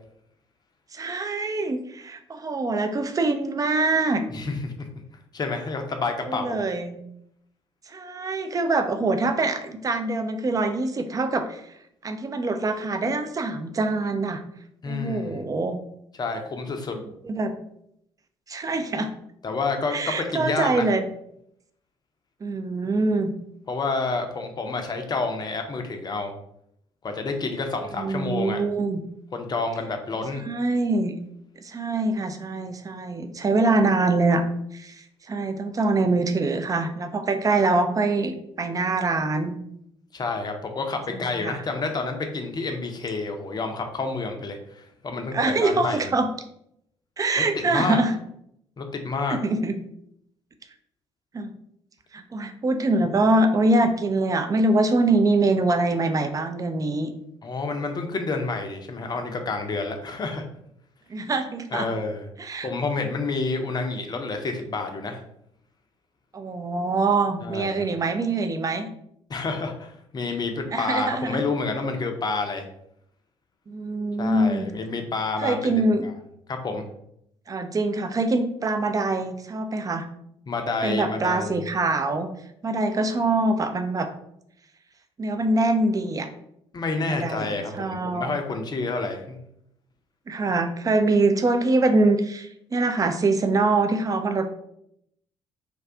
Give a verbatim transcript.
ใช่ โอ้โฮ แล้วคือฟินมาก ใช่ไหม? ให้เราสบายกใชระ่เป๋า เลย ใช่ คือแบบ โอ้โฮ ถ้าเป็น อ จานเดิมมันคือ ร้อยยี่สิบ เท่ากับอันที่มันลดราคาได้ตั้ง สาม จานน่ะ โออื้โฮ ม ใช่ คุ้มสุด ๆ คือแบบ ใช่ค่ะ แต่ว่าก็ ก็ไปกเขิน้ายาใจกนะ เลย อืม เพราะว่าผม ผมอะใช้จองในแอปมือถือเอา กว่าจะได้กินก็ สองอืสาม ชั่วโมงอะ ม คนจองกันแบบล้น ใช่ ใช่ค่ะ ใช่ ๆ ใช้เวลานานเลยอะ ใช่ ต้องจองในมือถือค่ะ แล้วพอใกล้ ๆ แล้วก็ค่อยไปหน้าร้าน ใช่ครับ ผมก็ขับใไปไกลอยู่ช่ นะ ๆ จำได้ตอนนั้นไปกินที่ เอ็ม บี เค โอ้โฮ ยอมขับเข้าเมืองไปเลย เพราะมันเพิ่งเปิดร้านใหม่ เขา รถติดมาก รถติดมาก ค่ะ โอ๊ย พูดถึงแล้วก็ โอ๊ย อยากกินเลยอะ ไม่รู้ว่าช่วงนี้มีเมนูอะไรใหม่ ๆ บ้างเดือนนี้? อ๋อ มัน มันเพิ่งขึ้นเดือนใหม่นี่ใช่ไหมครับ? อ้อ นี่ก็กลางเดือนแล้ว เอค่ะ อ ผม ผมเห็นมันมีอุนางิลดเหลือ สี่สิบ บาทอยู่นะ อ๋อ ใชมีอย่างอื่นอีกไหม ่ มีอย่างอื่นอีกไหม? มี มีเป็นปลา ผมไม่รู้เหมือนกันว่ามันคือปลาอะไร อืใช่ ม มี มีปลามาเปเคยก็ิน น ครับผม เอ่อ จริงค่ะ เคยกินปลามาได ชอบไหมคะ? มาได เป็นแบบมาได ปลาสีขาว มาไดก็ชอบอะ มันแบบ เนื้อมันแน่นดีอะ ไม่แน่มาไดใจอะครับชอผม ผมไม่บ ค่อยคุ้นชื่อเท่าไร ค่ะ เคยมีช่วงที่เป็น เนี่ยแหละค่ะ seasonal ที่เขาเอามาลด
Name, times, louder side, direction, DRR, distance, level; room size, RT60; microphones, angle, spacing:
voice 1, 0.9-4.2 6.3-7.0 7.9-11.7 12.0-14.4 14.9-15.8 17.2-17.5 18.5-19.1 19.9-21.0 22.4-23.3 28.0-29.0 30.4-31.1 31.6-34.4 34.7-39.6 41.1-41.6 45.3-46.3 47.2-48.1 49.3-49.8 51.3-51.5 52.1-57.1 61.1-61.9 62.4-62.7 66.3-68.9 70.7-71.4 73.7-74.7 75.4-76.1 77.5-80.0 80.8-82.3 82.6-84.1 85.2-86.3 87.0-88.3 90.3-94.5, right 2 dB, 25° right, 7 dB, 0.4 m, -24 dB
voice 2, 4.3-5.0 5.3-6.6 14.8-15.4 16.2-17.0 19.4-20.9 23.7-26.3 27.0-28.6 29.3-30.5 40.1-46.1 47.4-48.0 48.8-49.4 57.4-60.4 61.7-62.3 62.6-65.2 67.4-67.7 69.3-72.7 74.2-76.1 76.5-76.8 80.5-81.6 86.7-89.4, left 3 dB, 30° left, 4 dB, 0.6 m, -29 dB
2.3 x 2.2 x 3.7 m, 0.74 s
figure-of-eight pair, 45°, 14 cm